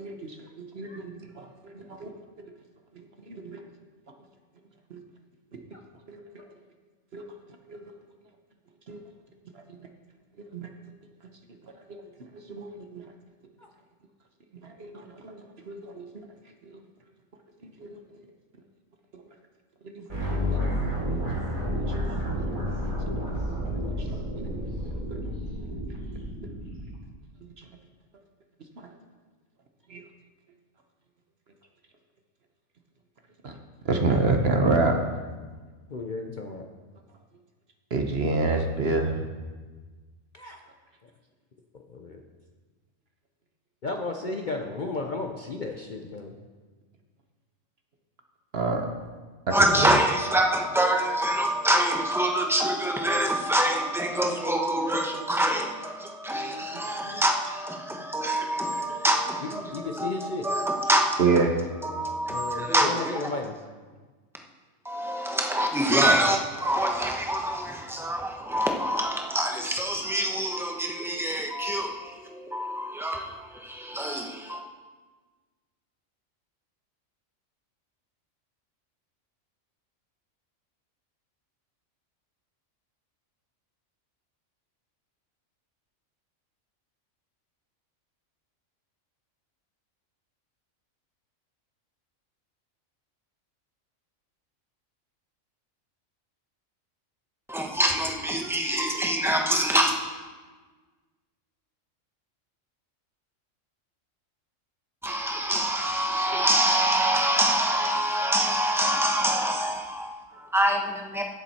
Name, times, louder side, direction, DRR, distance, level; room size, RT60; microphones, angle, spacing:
voice 1, 0.0-2.1 3.3-3.6 4.9-5.0 5.7-5.8 6.1-6.2 7.1-7.2 7.7-7.9 8.9-9.0 10.4-10.7 11.6-12.0 12.3-13.1 14.6-16.3 16.6-16.8 17.6-18.0 19.1-19.2 19.9-20.7 21.9-22.5 24.0-24.6 25.1-25.2 27.6-27.7 28.8-28.9 29.9-30.0 33.4-33.6 33.8-35.0 37.9-39.2 48.5-48.9 49.5-50.0 56.7-57.2 58.6-59.0 59.6-59.7 61.2-61.5, right 3 dB, 50° right, 4 dB, 1.1 m, -29 dB
sound 1, 20.1-26.9, equal, 75° right, 4.4 m, -30 dB
voice 2, 35.9-36.7 40.3-40.6 41.0-41.1 41.7-42.2 43.8-46.4 59.4-60.5 62.3-63.5, left 3 dB, 45° left, 3 dB, 0.8 m, -34 dB
voice 3, 49.5-61.4 61.8-63.3 64.8-74.6 97.5-100.0 105.0-111.2, right 1 dB, ahead, 1 dB, 1.0 m, -26 dB
15.5 x 7.3 x 4.3 m, 1.4 s
omnidirectional pair, 1.4 m